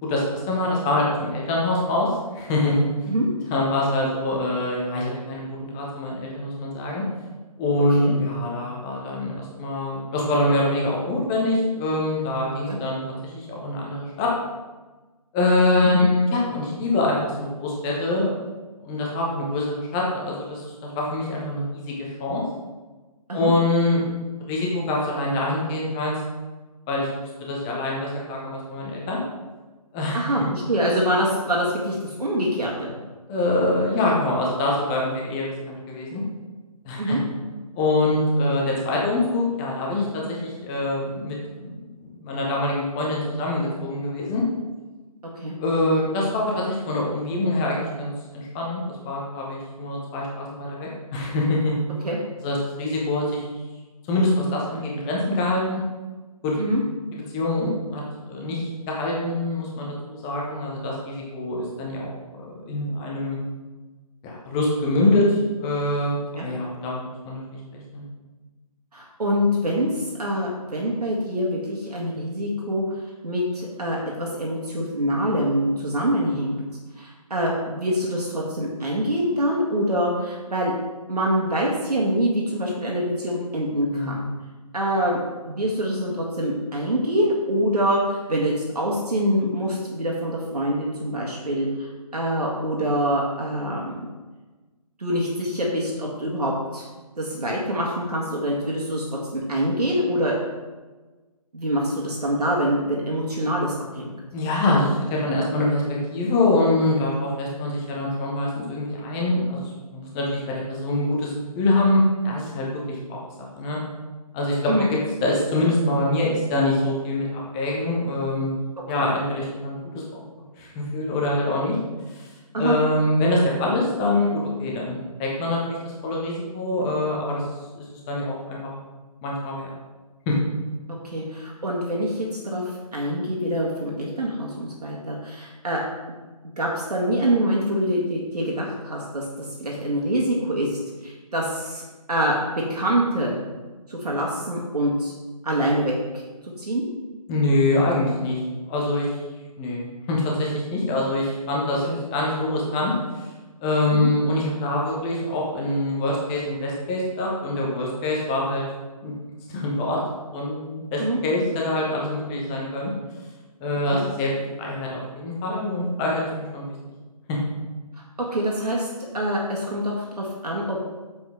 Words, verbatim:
Gut, das erste Mal, das war halt auf'm Elternhaus aus. Mhm. Da war's halt so, äh, ja, ich hatte keinen guten Draht zu meinen Eltern, muss man sagen. Okay. Und ja, da war dann erst mal das war dann mehr oder weniger auch notwendig. Ähm, da ging's Ja. dann tatsächlich auch in 'ne andere Stadt. Mhm. Ähm, ja, und ich liebe einfach so Großstädte und das war auch 'ne größere Stadt. Also, das das war für mich einfach 'ne riesige Chance. Aha. Und Risiko gab's allein dahingehend meins, weil ich wusste, dass ich alleine besser klarkomme als bei meinen Eltern. Aha, verstehe. Also, war das war das wirklich das Umgekehrte? Äh, ja, genau, also da sogar mehr eher riskant gewesen. Mhm. Und, äh, der zweite Umzug, ja, da bin ich tatsächlich, äh, mit meiner damaligen Freundin zusammengezogen gewesen. Okay. Äh, das war aber tatsächlich von der Umgebung her eigentlich ganz entspannt. Das war, glaube ich, nur zwei Straßen weiter weg. Okay. Das heißt, das Risiko hat sich zumindest was das angeht, in Grenzen gehalten. Gut, Mhm. die Beziehung hat, äh, nicht gehalten, muss man dazu sagen. Also, das Risiko ist dann ja auch, äh, in einem, ja, Verlust gemündet. Äh, Ja. aber ja, auch damit muss man natürlich rechnen. Und wenn's äh, wenn bei dir wirklich ein Risiko mit, äh, etwas Emotionalem zusammenhängt, äh, wirst du das trotzdem eingehen dann oder weil man weiß ja nie, wie zum Beispiel eine Beziehung enden kann. Ähm, wirst du das dann trotzdem eingehen oder wenn du jetzt ausziehen musst, wieder von der Freundin zum Beispiel, äh, oder, ähm du nicht sicher bist, ob du überhaupt das weitermachen kannst oder nicht, würdest du es trotzdem eingehen oder wie machst du das dann da, wenn wenn Emotionales abhängt? Ja, das hat ja dann erst mal 'ne Perspektive und darauf lässt man sich ja dann schon meistens irgendwie ein. Also, man muss natürlich bei der Person 'n gutes Gefühl haben. Ja, es ist halt wirklich Bauchsache, ne? Also, ich glaube, da Mhm. gibt's da ist zumindest mal bei mir ist da nicht so viel mit Abwägen. Ähm, Okay. ja, entweder ich habe dann 'n gutes Bauchgefühl oder halt auch nicht. Aha. Ähm, wenn das der Fall ist, dann gut, okay, dann trägt man natürlich das volle Risiko, äh, aber das ist es dann ja auch einfach manchmal wert. Okay. Und wenn ich jetzt darauf eingehe, wieder vom Elternhaus und so weiter, äh, gab es da nie einen Moment, wo du dir dir dir gedacht hast, dass das vielleicht ein Risiko ist, das, äh, Bekannte zu verlassen und alleine wegzuziehen? Ne, eigentlich nicht. Also, ich ne, tatsächlich nicht. Also, ich fand das Okay. gar nicht so riskant. Mhm. Ähm, und ich habe da wirklich auch in Worst Case und Best Case gedacht und der Worst Case war halt, du bist dann dort und Best Mhm. Case hätte halt alles möglich sein können. Äh, also, Ja. sehr viel Freiheit auf jeden Fall und Freiheit ist mir schon wichtig. Okay, das heißt, äh, es kommt auch drauf an, ob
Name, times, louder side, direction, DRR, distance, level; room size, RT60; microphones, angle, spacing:
voice 1, 0.0-2.8 3.5-7.0 7.6-14.3 15.3-18.4 18.8-22.4 23.3-24.1 24.5-26.2 26.9-29.2 29.9-30.3 33.3-36.2 36.8-37.2 37.7-44.4 45.6-51.7 52.4-53.4 54.1-55.8 56.4-56.6 57.1-62.1 62.4-63.4 64.2-68.0 83.9-84.3 104.3-113.8 114.3-118.5 118.9-120.2 120.6-121.8 122.1-122.3 122.6-127.4 127.7-128.7 129.2-129.7 130.3-130.4 147.3-148.4 148.7-149.1 149.6-149.8 150.1-151.8 152.1-153.3 153.6-158.6 159.0-159.1 159.5-160.0 160.3-162.9 163.6-164.3 164.6-166.7 167.3-167.4, left 2 dB, 5° left, -2 dB, 0.4 m, -24 dB
voice 2, 30.1-32.9 37.0-37.2 45.4-45.6 52.0-52.2 56.6-56.8 66.3-66.5 68.9-73.0 73.2-76.6 77.0-80.7 81.1-84.2 84.7-94.1 95.0-96.9 97.2-100.3 101.5-104.1 114.7-114.9 119.0-119.1 122.5-122.8 131.1-135.8 136.6-141.8 142.1-142.4 142.7-143.4 143.9-145.1 145.4-145.9 146.4-146.8 151.9-152.0 153.9-154.1 161.0-161.2 163.9-164.1 168.3-168.9 169.1-170.9, equal, 75° right, -3 dB, 1.7 m, -25 dB
7.1 x 5.9 x 3.5 m, 1.2 s
figure-of-eight pair, 155°, 20 cm